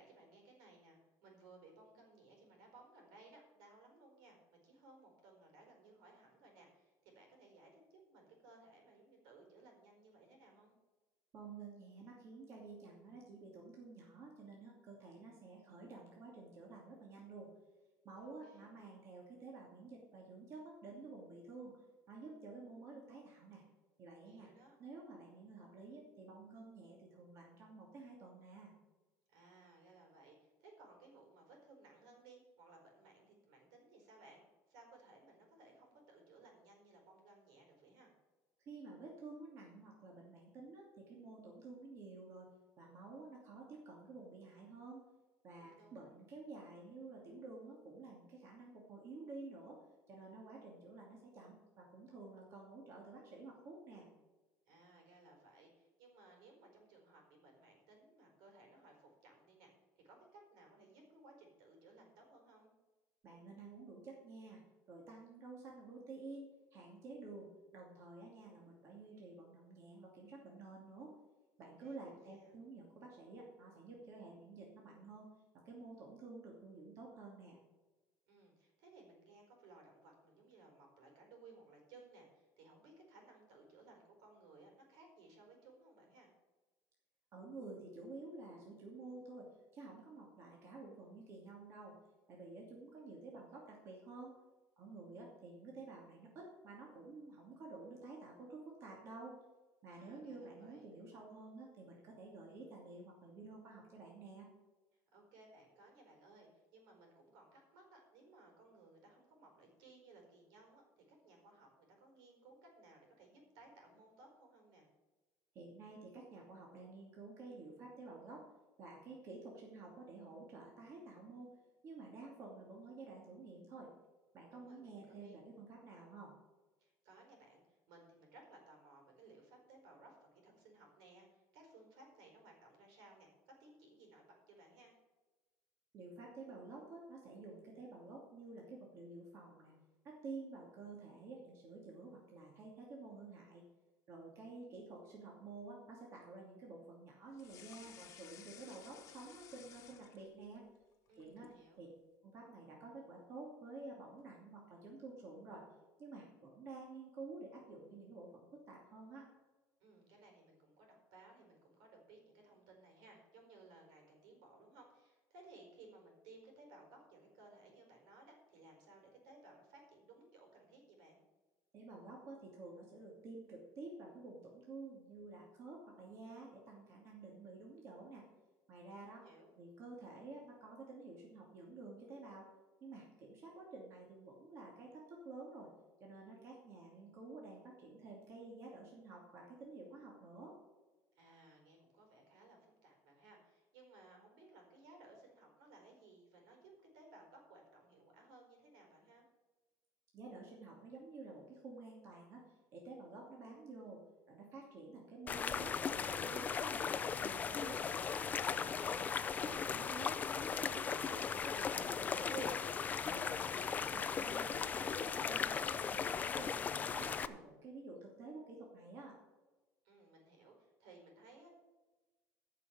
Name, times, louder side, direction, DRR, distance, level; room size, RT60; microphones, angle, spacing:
voice 1, 0.0-10.8 18.2-18.7 24.2-24.7 29.3-34.4 34.7-38.1 45.6-46.1 54.7-59.7 60.0-62.7 71.6-72.6 78.3-86.3 99.9-101.0 105.1-114.9 124.5-125.4 126.8-134.9 151.1-151.8 159.8-171.2 178.9-179.5 191.1-199.2 219.8-221.5, right 2 dB, 80° right, 2 dB, 4.6 m, -61 dB
voice 2, 11.3-17.5 18.0-21.7 22.1-23.6 24.0-24.5 24.8-28.7 38.7-42.5 42.8-45.0 45.4-49.8 50.1-54.1 63.2-64.6 64.9-71.1 71.6-75.3 75.6-77.6 87.3-91.9 92.3-94.3 94.8-99.4 99.8-104.5 115.5-118.4 118.8-121.5 121.8-123.9 124.3-126.3 135.9-139.7 140.0-143.6 144.1-150.6 151.1-151.5 151.8-151.9 152.2-155.7 156.0-159.3 171.7-178.2 178.7-179.3 179.6-182.5 182.8-185.7 186.0-190.5 200.1-204.0 204.3-208.1 208.5-209.1 209.4-212.6 213.1-216.6 216.9-219.2, right 3 dB, 45° right, -2 dB, 2.7 m, -51 dB
sound 1, 147.3-150.6 150.9-151.6, left 10 dB, 50° left, 1.4 m, -57 dB
sound 2, 205.3-217.3, left 6 dB, 25° left, 0.5 m, -38 dB
14.5 x 5.9 x 7.2 m, 1.2 s
cardioid pair, 145°, 7 cm